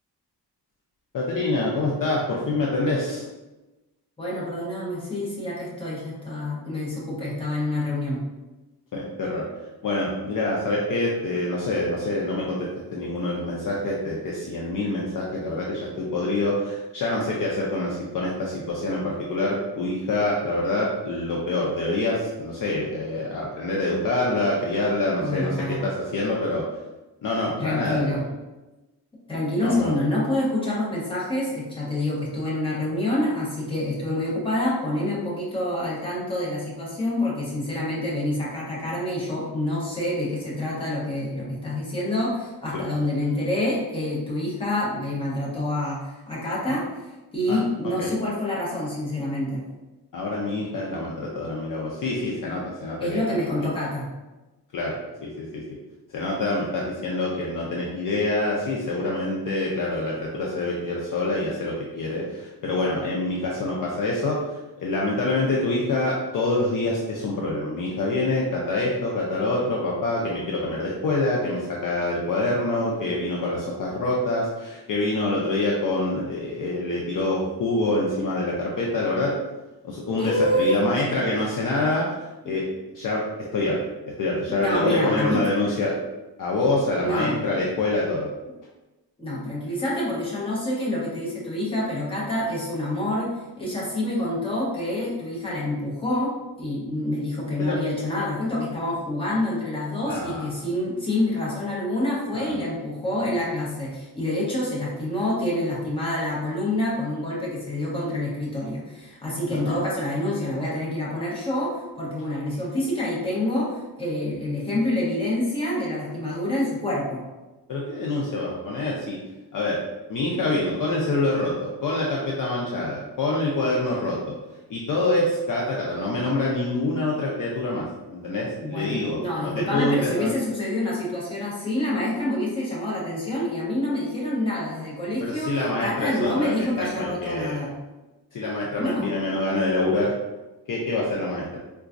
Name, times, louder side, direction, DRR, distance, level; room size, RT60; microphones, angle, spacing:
voice 1, 1.1-3.2 8.9-9.4 9.8-26.6 27.2-28.1 29.6-29.9 42.7-42.8 46.7-46.8 47.5-47.6 47.8-48.1 50.1-53.4 54.7-55.6 56.1-79.3 79.8-82.1 82.4-82.7 82.9-83.2 83.5-83.8 84.2-85.9 86.4-88.3 97.6-97.8 100.1-100.5 102.3-102.6 109.7-109.8 117.7-119.2 119.5-119.8 120.1-124.3 124.7-130.3 135.2-137.6 138.3-140.1 140.7-141.6, left 2 dB, 50° left, -3 dB, 0.5 m, -26 dB
voice 2, 4.2-8.2 25.2-25.8 27.6-28.2 29.3-49.6 53.0-54.1 80.1-80.8 82.4-82.7 84.5-85.4 87.0-87.4 89.2-117.2 128.6-137.7 138.8-139.0, left 1 dB, 15° left, -7 dB, 0.9 m, -27 dB
3.8 x 2.3 x 2.5 m, 1.1 s
wide cardioid pair, 160°, 42 cm